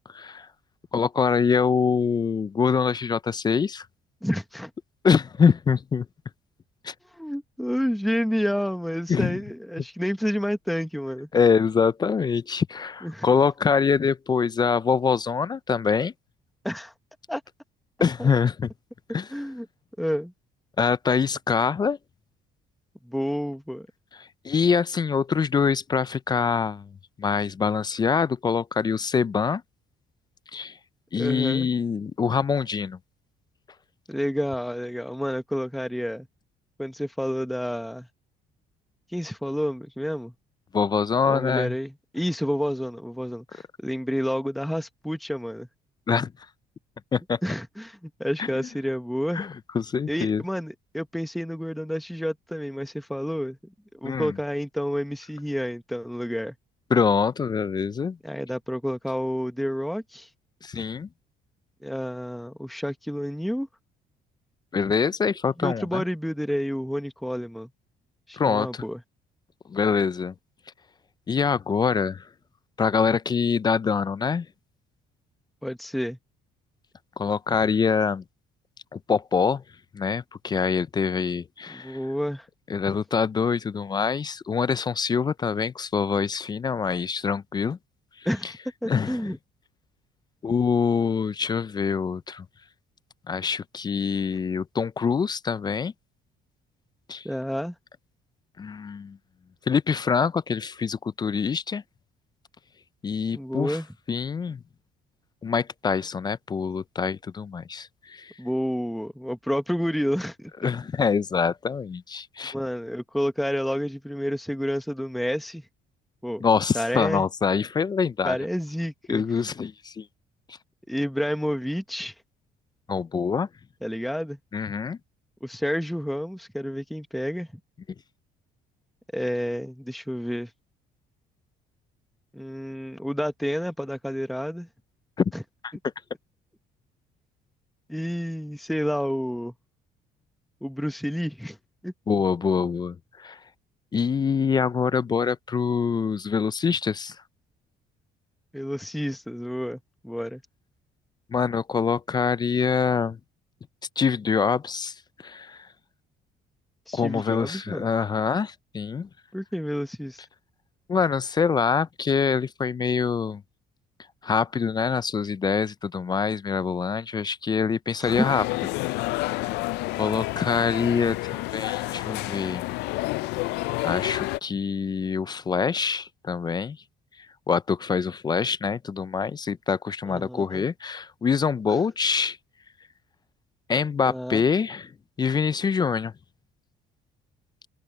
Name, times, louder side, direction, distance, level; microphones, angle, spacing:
voice 1, 0.2-0.5 0.9-3.9 5.0-6.1 6.8-6.9 9.1-9.4 11.3-16.1 18.0-18.7 19.1-19.3 20.8-22.0 24.2-26.9 27.2-29.6 30.5-30.8 31.1-33.0 40.7-41.7 46.1-46.3 47.1-47.4 48.4-48.7 49.3-50.4 54.0-54.3 56.9-58.2 60.6-61.1 64.7-66.0 68.4-68.8 69.7-70.3 71.3-72.2 72.8-74.5 77.2-78.2 78.9-79.6 79.9-82.0 82.7-87.8 88.4-88.5 88.8-89.3 90.4-92.4 93.3-95.9 97.1-97.2 98.6-99.2 99.7-101.8 103.0-103.8 104.1-104.6 105.4-108.3 110.6-112.5 116.4-118.4 119.1-120.1 122.9-123.5 124.5-125.0 135.2-135.3 135.6-135.7 142.1-143.4 143.9-147.2 151.3-153.2 154.0-154.9 155.2-155.7 156.9-159.1 160.9-163.4 164.2-168.4 169.3-169.5 169.9-172.6 173.8-176.8 177.5-182.4 183.7-184.9 185.2-186.1, left 6 dB, 25° left, 0.4 m, -25 dB
voice 2, 4.2-4.7 7.1-11.3 13.0-13.3 16.6-16.9 17.3-17.4 18.2-18.3 19.3-19.7 20.0-20.3 23.0-23.9 31.2-31.7 34.1-36.3 36.8-38.1 39.1-40.3 41.3-45.7 47.4-49.4 50.1-53.6 54.0-56.5 58.2-60.3 61.8-63.7 65.6-67.7 68.3-69.0 75.6-76.2 81.7-82.5 88.2-89.4 97.2-97.7 103.3-103.9 108.4-110.7 112.5-115.7 116.2-116.5 116.7-117.3 118.2-119.2 120.9-122.1 123.8-124.4 125.4-127.5 129.1-130.5 132.3-134.7 135.3-135.4 137.9-139.5 140.6-141.6 141.8-141.9 148.5-150.4 156.9-157.9 159.3-160.2 168.0-168.3 180.1-180.7 184.1-184.4, equal, ahead, 1.2 m, -29 dB
sound 1, 168.0-174.4, left 20 dB, 85° left, 0.4 m, -29 dB
cardioid pair, 110°, 17 cm